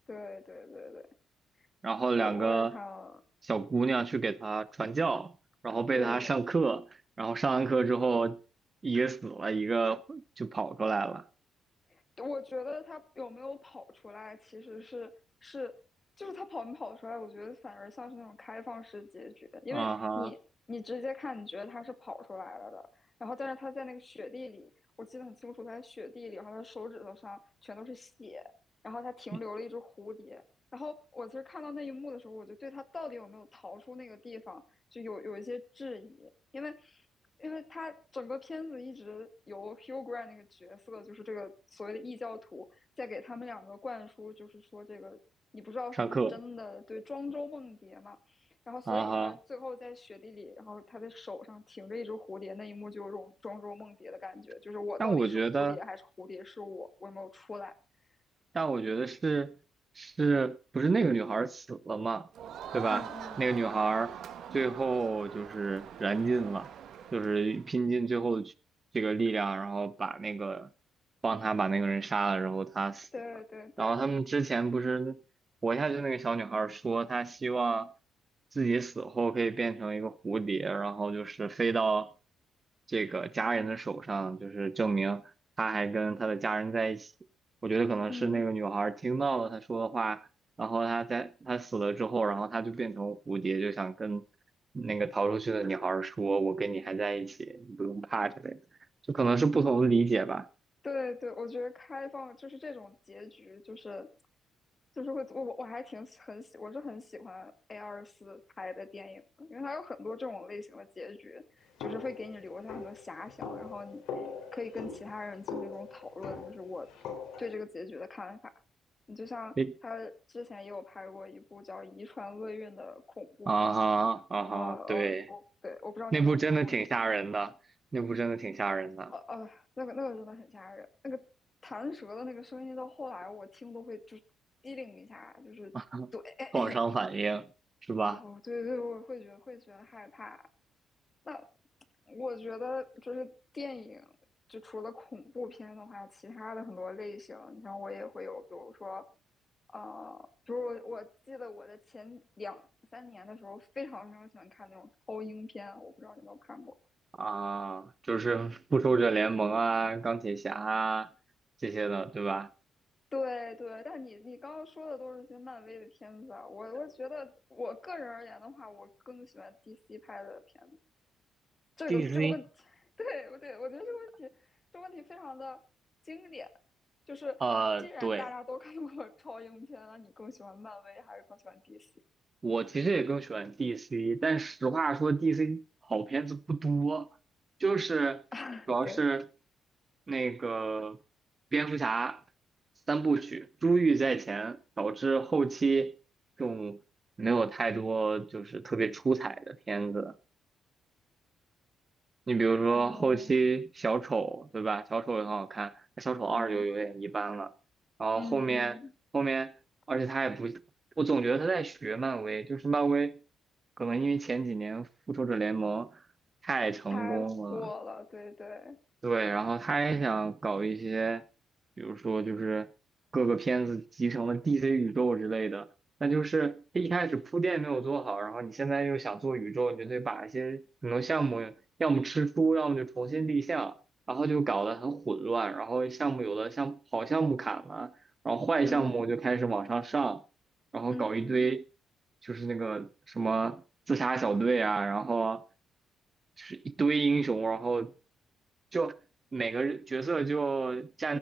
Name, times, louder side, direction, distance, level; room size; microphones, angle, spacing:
voice 1, 0.1-1.1 2.2-3.2 6.0-6.4 11.9-15.1 15.4-15.8 16.2-20.4 20.7-22.9 23.2-24.7 25.0-28.5 28.8-30.4 30.7-34.6 34.9-37.0 37.4-42.7 43.0-45.2 45.5-48.2 48.7-57.7 62.9-63.4 73.1-74.0 88.1-88.4 100.8-104.1 104.9-111.4 111.8-114.3 114.5-116.9 117.4-118.5 119.1-119.6 119.8-123.8 124.5-126.9 129.1-131.2 131.6-134.2 134.6-135.7 136.1-136.8 138.0-140.4 141.2-141.5 142.1-144.1 144.5-149.0 149.7-152.6 152.9-156.7 163.1-170.8 171.8-172.5 173.0-174.3 174.7-175.6 176.1-176.5 177.1-177.4 177.8-181.9 188.3-189.0 202.7-203.4 206.3-206.7 208.2-208.9 216.9-218.8 238.7-239.1 240.9-241.5 251.1-251.2, left 3 dB, 30° left, 1.9 m, -42 dB
voice 2, 1.8-2.7 3.4-5.3 5.6-6.8 7.2-8.4 8.8-11.2 19.7-20.3 46.0-46.3 48.9-49.3 55.0-55.8 58.5-59.5 60.0-62.3 62.7-63.0 63.4-64.1 64.5-66.7 67.1-68.5 68.9-70.7 71.2-73.1 73.8-75.2 75.6-77.9 78.5-82.1 82.9-85.2 85.6-87.1 87.6-90.3 90.6-94.2 94.7-98.6 99.1-100.5 119.6-119.7 123.5-125.2 126.1-127.5 127.9-129.1 135.7-136.1 136.5-137.5 137.9-138.2 157.2-161.1 161.6-162.5 171.9-172.3 177.4-178.2 182.4-187.1 187.6-188.2 188.7-189.2 190.1-191.0 191.5-192.2 192.9-195.9 196.4-196.8 197.2-200.1 202.3-207.5 208.0-208.8 209.1-209.5 209.9-210.6 211.0-213.2 213.8-215.9 216.4-217.6 219.0-221.2 221.8-222.7 223.1-225.7 226.0-231.5 231.8-233.8 234.1-237.9 238.2-240.2 240.7-241.6 242.2-243.6 243.9-245.4 246.4-247.9 248.7-249.0 249.3-251.2, right 4 dB, 30° right, 0.7 m, -30 dB
Crowd, 62.3-67.7, right 9 dB, 70° right, 2.1 m, -44 dB
sound 1, 111.8-117.5, left 5 dB, 85° left, 4.6 m, -42 dB
16.5 x 14.5 x 4.1 m
cardioid pair, 90°, 0 cm